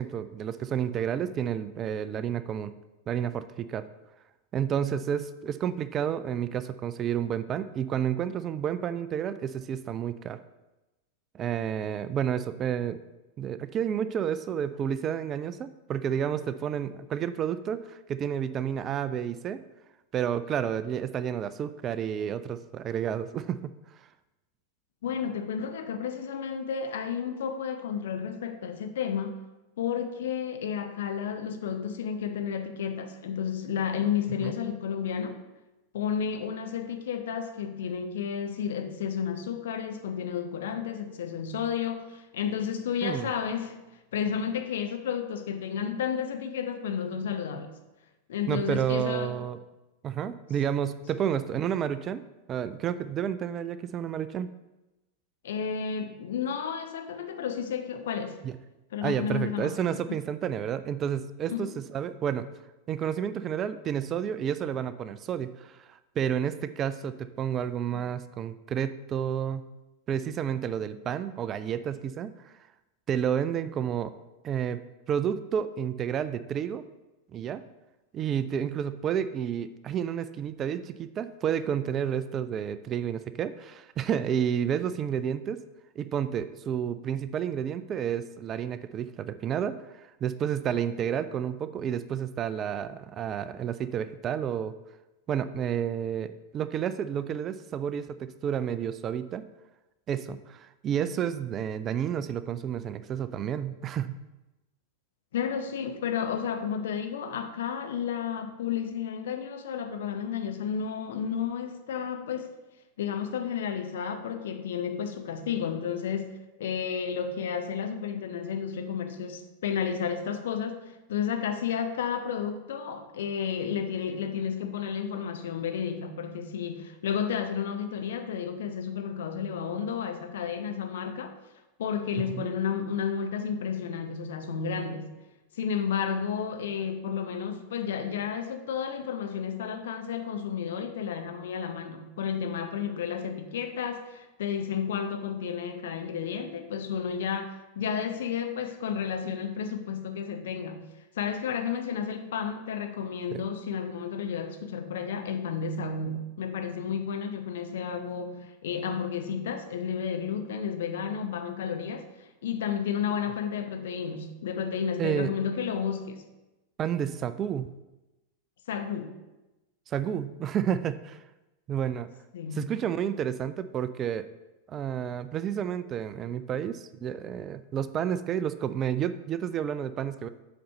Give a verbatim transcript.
de los que son integrales tienen eh, la harina común, la harina fortificada. Entonces es, es complicado en mi caso conseguir un buen pan, y cuando encuentras un buen pan integral, ese sí está muy caro. Eh, bueno, eso. Eh, de, aquí hay mucho de eso de publicidad engañosa, porque digamos te ponen cualquier producto que tiene vitamina A, B y C, pero claro, está lleno de azúcar y otros agregados. Bueno, te cuento que acá precisamente hay un poco de control respecto a ese tema, porque eh, acá la- los productos tienen que tener etiquetas. Entonces, la, el Ministerio de Ujú. Salud colombiano pone unas etiquetas que tienen que decir exceso en azúcares, contiene edulcorantes, exceso en sodio. Entonces, tú ya Mm, sabes precisamente que esos productos que tengan tantas etiquetas, pues no son saludables. No, Entonces, eso, pero... Ajá. Digamos, te pongo esto, en una Maruchan, ah, creo que deben tener allá quizá una Maruchan. eh, no exactamente, pero sí sé que, cuál es, Ya. pero Ah, no ya, tenemos una perfecto. Es una marca. sopa instantánea, ¿verdad? Entonces, esto se Ujú. sabe, bueno, en conocimiento general tiene sodio y eso le van a poner sodio. Pero en este caso te pongo algo más concreto, precisamente lo del pan o galletas quizá. Te lo venden como eh, producto integral de trigo y ya. Y te- incluso puede, y ahí en una esquinita bien chiquita, puede contener restos de trigo y no sé qué. Y ves los ingredientes y ponte, su principal ingrediente es la harina que te dije, la refinada. Después está la integral con un poco y después está la, ah, el aceite vegetal o, bueno, eh, lo que le hace, lo que le da ese sabor y esa textura medio suavita, eso. Y eso es eh, dañino si lo consumes en exceso también. Claro, sí, pero, o sea, como te digo, acá la publicidad engañosa o la propaganda engañosa no, no está, pues, digamos, tan generalizada porque tiene, pues, su castigo. Entonces, eh, lo que hace la Superintendencia de Industria y Comercio es penalizar estas cosas. Entonces, acá sí a cada producto eh, le tiene, le tienes que poner la información verídica, porque si luego te hacen una auditoría, te digo que ese supermercado se le va hondo a esa cadena, a esa marca, porque les Ujú. ponen una- unas multas impresionantes, o sea, son grandes. Sin embargo, eh, por lo menos, pues ya, ya eso, toda la información está al alcance del consumidor y te la dejan muy a la mano. Con el tema, por ejemplo, de las etiquetas, te dicen cuánto contiene cada ingrediente, pues uno ya, ya decide, pues, con relación al presupuesto que se tenga. Sabes que ahora que mencionas el pan, te Sí. recomiendo, si en algún momento lo llegas a escuchar por allá, el pan de sagungo. Me parece muy bueno, yo con ese hago eh, hamburguesitas, es libre de gluten, es vegano, bajo en calorías y también tiene una buena fuente de proteínas, de proteínas. Te Eh, recomiendo que lo busques. Pan de sabú, Sagú. sagú. Bueno, se Sí. escucha muy interesante porque ah, precisamente en, en mi país ya, eh, los panes que hay, los co- me- yo, yo te estoy hablando de panes que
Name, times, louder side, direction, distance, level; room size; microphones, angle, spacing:
voice 1, 0.0-2.7 3.1-3.9 4.5-10.4 11.3-13.0 13.4-19.6 20.1-23.7 34.3-34.5 43.0-43.3 48.5-49.6 50.0-52.2 52.5-54.5 58.4-58.5 59.0-62.5 62.9-69.6 70.1-72.5 73.1-74.1 74.4-74.8 75.1-76.8 77.3-77.6 78.1-85.6 86.0-94.7 95.3-99.4 100.1-104.2 132.3-132.5 153.3-153.4 165.0-165.4 166.8-167.7 169.9-171.2 171.7-172.1 172.5-174.3 174.7-180.3, right 9 dB, 30° right, 0.3 m, -30 dB
voice 2, 25.0-29.3 29.8-35.4 35.9-43.8 44.1-47.8 48.3-49.4 55.4-58.4 58.9-59.8 60.1-60.2 61.5-61.7 105.3-112.5 113.0-131.4 131.8-135.1 135.5-150.8 151.1-166.3 168.7-169.2 172.3-172.7, left 7 dB, 60° left, 0.7 m, -32 dB
7.7 x 5.2 x 4.3 m
figure-of-eight pair, 90°, 0 cm